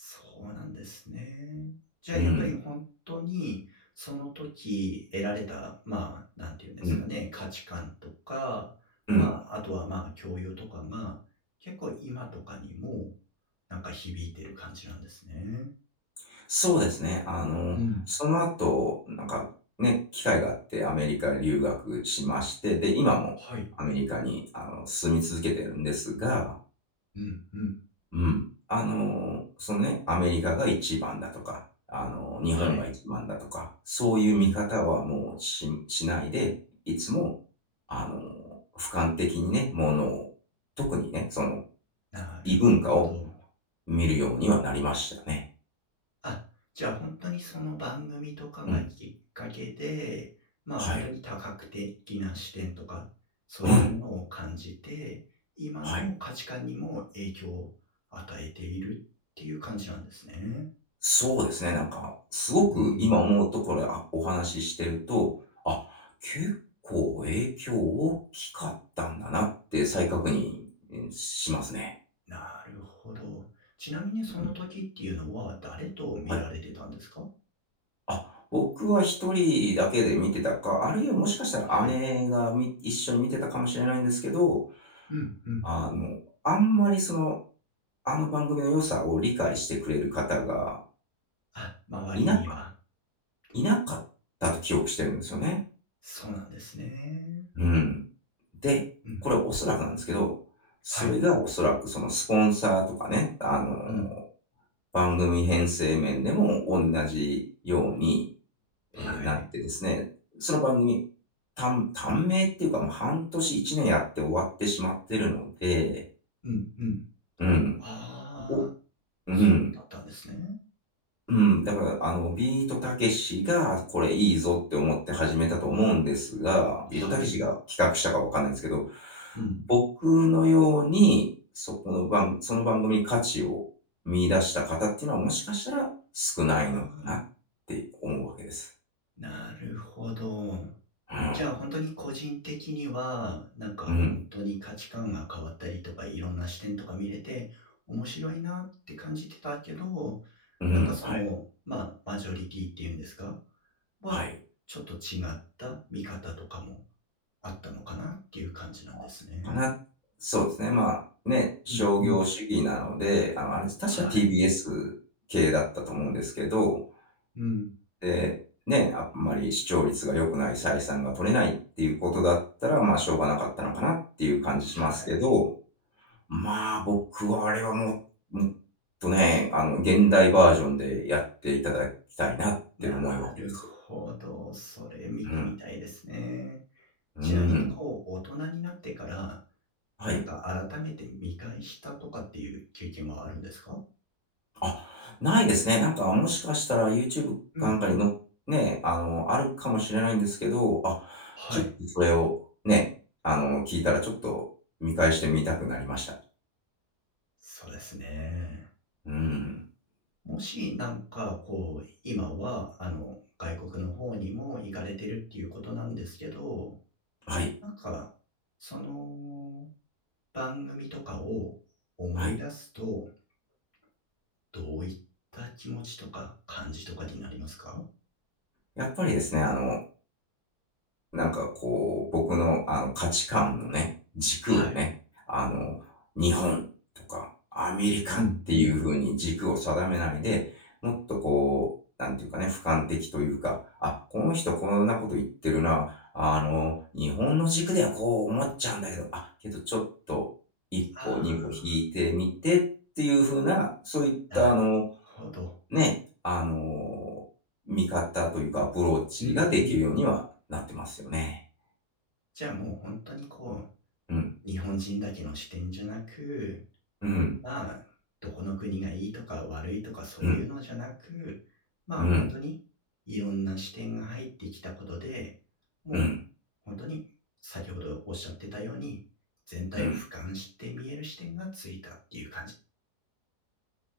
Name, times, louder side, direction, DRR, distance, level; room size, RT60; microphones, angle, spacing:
voice 1, 0.0-1.8 2.0-8.7 9.1-11.2 11.6-13.1 13.7-15.7 17.7-18.1 23.4-23.7 27.1-27.8 32.5-32.8 34.3-34.6 42.1-42.6 42.9-43.3 46.2-46.4 46.7-49.1 49.3-50.3 50.7-53.1 53.5-55.2 55.6-57.7 58.1-59.0 59.4-60.7 62.7-63.1 72.3-73.4 73.8-77.3 81.6-81.9 85.1-85.6 91.5-92.7 96.0-97.5 99.0-99.2 100.9-101.2 103.9-104.1 108.9-109.4 116.4-117.0 117.8-118.7 119.3-119.5 119.9-120.6 126.9-127.3 129.3-129.6 136.5-137.2 139.2-140.7 141.3-150.4 150.7-153.4 154.0-154.3 154.7-156.8 157.4-159.7 161.7-162.2 163.9-164.2 167.3-167.7 174.7-175.1 182.8-186.9 187.2-189.4 190.1-193.8 197.5-198.0 201.4-201.7 207.4-208.7 210.2-216.8 217.6-218.1 218.6-219.7 220.3-221.6 222.0-223.1 224.5-225.0 225.3-227.9 234.4-234.7 238.1-238.7 250.9-251.7 254.3-254.6 255.1-255.6 259.2-259.7 262.3-263.7 264.4-266.6 267.4-267.9 268.2-271.4 271.9-272.5 273.1-275.3 275.8-276.1 276.6-277.0 277.4-279.0 279.5-282.5, left 1 dB, 25° left, -7 dB, 1.2 m, -36 dB
voice 2, 2.1-2.5 6.8-7.0 9.1-9.3 16.3-17.8 18.1-19.5 19.8-23.4 23.8-26.5 28.1-31.6 31.9-36.6 36.9-37.3 37.9-38.4 38.7-40.3 40.8-41.6 42.4-43.1 43.9-45.4 48.7-48.8 50.8-51.0 53.6-53.9 55.8-56.0 61.0-65.4 65.6-66.5 66.8-70.6 70.9-71.9 74.4-74.5 76.3-76.4 78.1-85.1 85.6-86.2 86.4-87.4 88.0-90.8 92.1-92.4 93.5-94.0 94.4-95.6 97.5-98.0 98.6-98.9 99.2-100.4 100.8-103.9 104.9-108.3 108.9-110.1 110.3-111.0 111.6-116.0 117.4-117.8 118.5-118.7 119.3-119.7 121.3-129.4 129.7-133.6 134.0-137.2 137.7-138.7 141.1-141.4 143.9-144.1 150.6-151.2 154.1-154.3 159.4-159.7 160.2-165.0 165.3-166.8 168.0-168.3 168.7-175.5 176.3-178.0 178.3-178.5 179.0-181.9 182.2-183.5 185.2-185.5 187.2-187.7 190.0-190.2 194.6-198.1 198.5-201.6 202.0-202.4 202.6-202.9 203.2-204.5 204.8-206.1 209.0-209.6 217.3-217.5 222.2-222.3 228.8-229.8 231.1-234.9 235.3-235.8 236.1-236.7 237.1-238.2 238.5-240.5 240.8-241.7 242.0-250.3 250.7-252.7 253.0-254.8 255.7-256.0 256.2-257.2 257.6-260.2 260.5-261.4 264.1-264.3 267.0-267.4 270.2-270.4 272.0-272.3 275.9-276.1 279.7-280.0, left 1 dB, 5° left, -5 dB, 0.9 m, -26 dB
2.7 x 2.2 x 2.3 m, 0.34 s
omnidirectional pair, 1.8 m